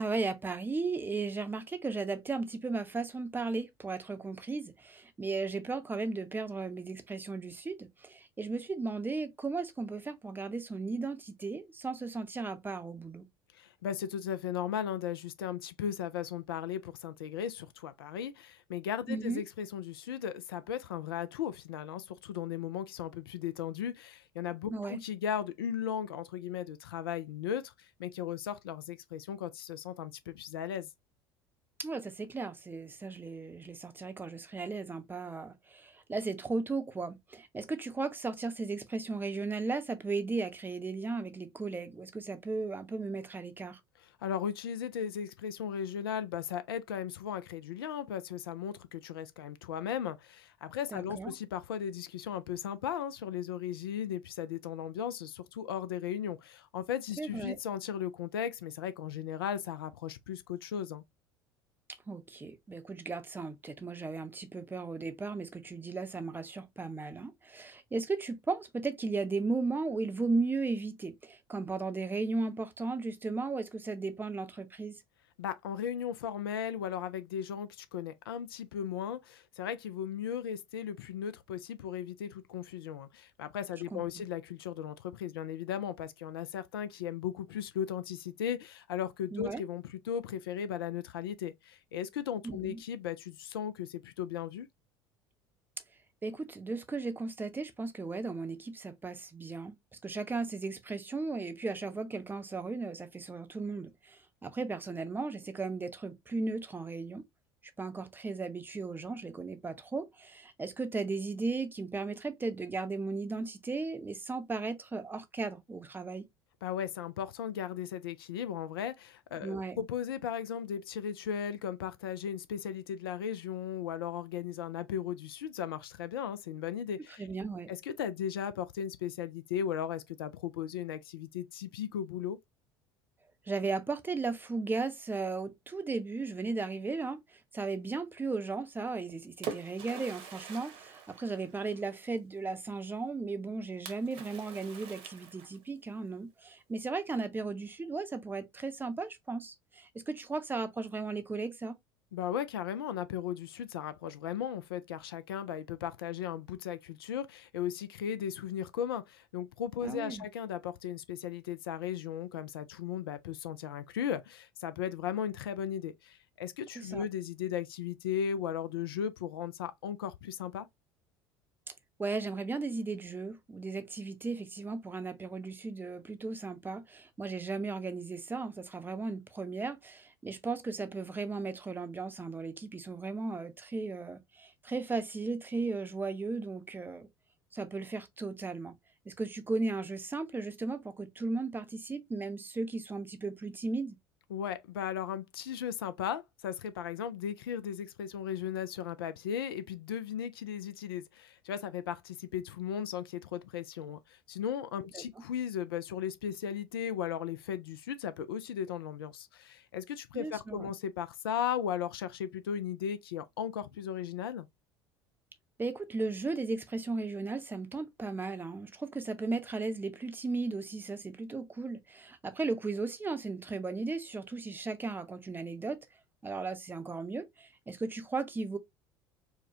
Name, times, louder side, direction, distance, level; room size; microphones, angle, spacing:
voice 1, 0.0-13.3 19.1-19.4 24.7-25.0 31.8-43.8 50.9-51.4 57.2-57.6 62.1-75.0 83.9-84.2 89.3-89.6 92.4-92.8 96.2-99.8 100.0-107.2 107.8-116.3 119.4-119.8 127.2-127.7 133.5-151.7 159.8-160.3 166.8-167.1 172.0-187.1 187.5-188.8 189.1-194.0 204.9-205.0 210.1-210.7 215.6-225.9 226.2-228.6, right 3 dB, 15° right, 0.6 m, -36 dB
voice 2, 13.6-30.9 44.2-61.0 75.4-94.7 116.6-127.3 127.7-132.4 152.1-170.7 194.3-214.5, left 9 dB, 70° left, 0.4 m, -36 dB
Splash splatter, 138.9-142.1 143.9-145.8, right 6 dB, 50° right, 0.9 m, -44 dB
4.6 x 2.2 x 2.7 m
figure-of-eight pair, 65°, 13 cm